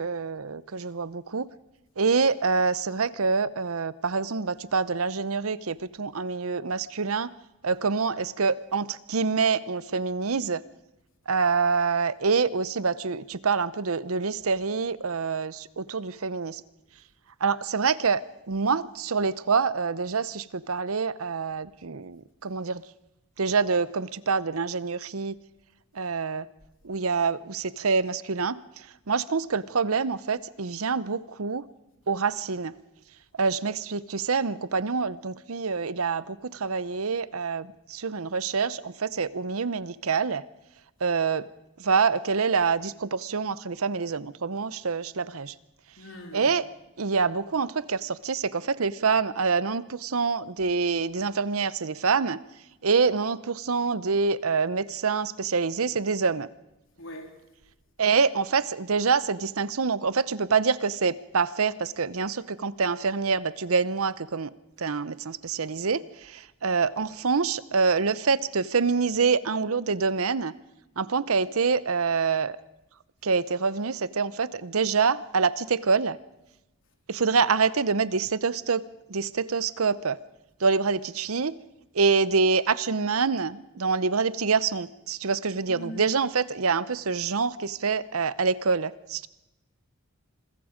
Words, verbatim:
que, que je vois beaucoup. Et euh, c'est vrai que, euh, par exemple, bah, tu parles de l'ingénierie qui est plutôt un milieu masculin. Euh, comment est-ce que, entre guillemets, on le féminise? euh, Et aussi, bah, tu, tu parles un peu de, de l'hystérie euh, autour du féminisme. Alors, c'est vrai que moi, sur les trois, euh, déjà, si je peux parler euh, du, comment dire, du, déjà de, comme tu parles de l'ingénierie, euh, où il y a, où c'est très masculin. Moi, je pense que le problème, en fait, il vient beaucoup aux racines. Euh, je m'explique. Tu sais, mon compagnon, donc lui, euh, il a beaucoup travaillé euh, sur une recherche. En fait, c'est au milieu médical. Euh, va, quelle est la disproportion entre les femmes et les hommes? Autrement, je, je l'abrège. Mmh. Et il y a beaucoup un truc qui est ressorti, c'est qu'en fait, les femmes, à quatre-vingt-dix pour cent des, des infirmières, c'est des femmes, et quatre-vingt-dix pour cent des euh, médecins spécialisés, c'est des hommes. Ouais. Et en fait, déjà, cette distinction, donc en fait, tu peux pas dire que c'est pas faire, parce que bien sûr que quand tu es infirmière, bah, tu gagnes moins que quand tu es un médecin spécialisé. Euh, en revanche, euh, le fait de féminiser un ou l'autre des domaines, un point qui a été, euh, qui a été revenu, c'était en fait, déjà, à la petite école, il faudrait arrêter de mettre des stéthoscopes, des stéthoscopes dans les bras des petites filles et des action man dans les bras des petits garçons, si tu vois ce que je veux dire. Donc déjà, en fait, il y a un peu ce genre qui se fait euh, à l'école.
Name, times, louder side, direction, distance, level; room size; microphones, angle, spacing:
voice 1, 0.0-1.5 2.0-7.3 7.6-10.6 11.3-16.6 17.4-18.2 18.5-22.8 23.4-25.4 25.9-26.5 26.8-31.7 32.1-32.7 33.4-40.4 41.0-41.5 41.8-45.5 46.3-46.7 47.0-52.4 52.8-56.5 58.0-64.5 64.8-70.5 71.0-72.6 73.2-76.2 77.1-80.2 80.6-81.5 81.9-89.3, right 5 dB, 80° right, 0.8 m, -26 dB
voice 2, 46.0-46.5 57.0-57.3 85.7-86.1, equal, 60° left, 3.6 m, -40 dB
26.5 x 21.5 x 5.2 m
head